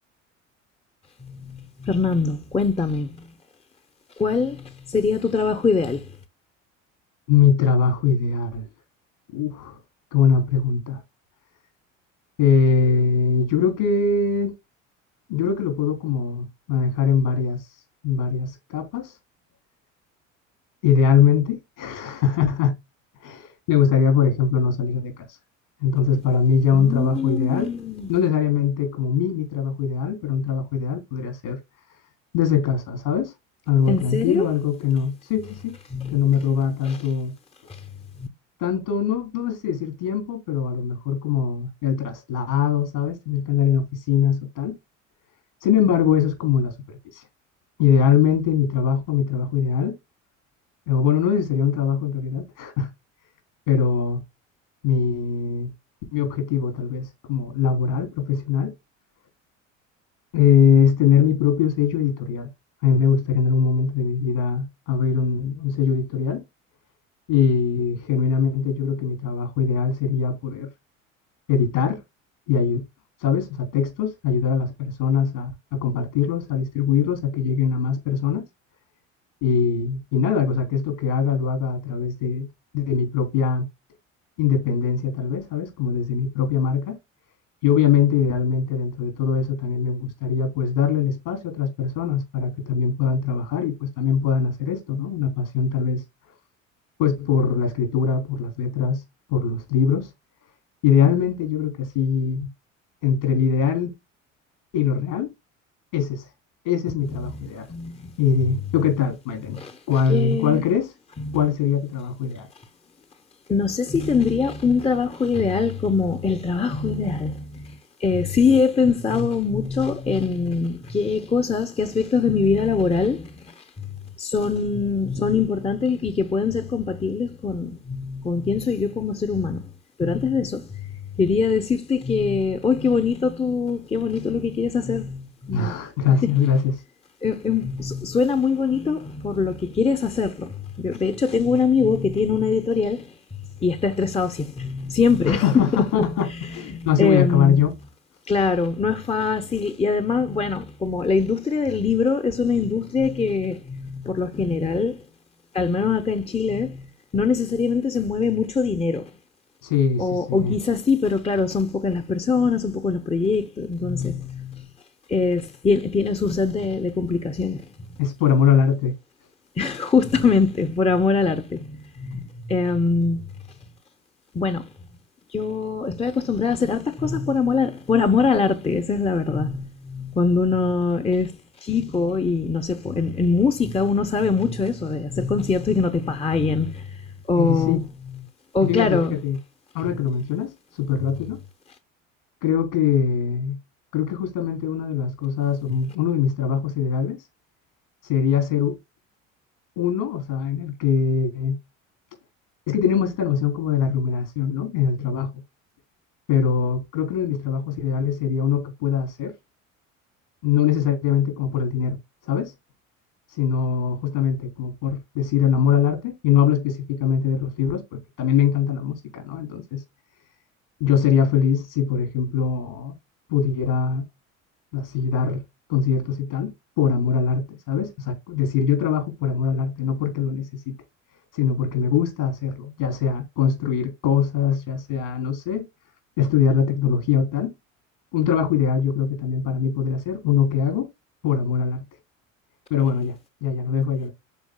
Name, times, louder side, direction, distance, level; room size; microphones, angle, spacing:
voice 1, 1.3-3.2 4.2-6.0 26.7-28.1 33.9-34.5 35.9-36.4 38.2-38.3 107.2-107.3 107.7-107.9 109.6-109.7 110.1-110.6 111.2-111.4 113.5-123.3 124.2-129.6 130.0-130.7 131.2-135.7 136.2-136.3 137.2-143.0 143.6-145.7 146.0-146.1 146.7-147.6 148.3-155.0 155.5-156.9 157.1-159.0 160.0-164.6 165.1-167.6 169.6-173.2 174.3-174.6 175.3-181.3 181.6-186.8 187.3-187.8 188.5-189.1, left 5 dB, 15° left, 1.0 m, -23 dB
voice 2, 7.3-8.7 9.3-9.8 10.1-11.0 12.4-14.5 15.3-17.6 18.0-19.1 20.8-22.7 23.2-25.3 25.8-27.7 28.1-31.6 32.3-33.3 33.7-35.7 36.1-37.3 38.6-44.8 45.6-46.7 47.1-47.2 47.8-50.0 50.9-52.9 53.7-54.2 54.8-55.7 56.1-58.7 60.3-62.5 62.8-66.4 67.3-70.7 71.5-72.0 72.5-72.8 73.2-78.4 79.4-82.5 82.7-83.7 84.4-87.0 87.6-96.0 97.0-99.0 99.3-100.1 100.8-102.5 103.0-103.9 104.7-105.3 105.9-106.3 106.6-107.7 108.2-109.6 109.9-110.9 111.3-112.5 135.5-136.7 145.2-146.3 146.5-147.7 159.6-160.5 168.0-168.9 187.4-187.8 188.6-189.4 189.7-191.4 192.4-193.6 193.9-197.2 198.0-198.8 199.8-201.6 202.7-205.3 206.3-209.3 210.4-212.0 212.2-212.5 213.4-219.8 220.8-222.9 223.3-224.0 224.7-225.4 225.7-230.7 231.3-235.6 236.2-237.5 238.1-240.9 241.2-241.8 242.7-243.2 243.4-244.1, left 7 dB, 65° left, 3.6 m, -22 dB
12.5 x 4.5 x 2.3 m
figure-of-eight pair, 65°, 40 cm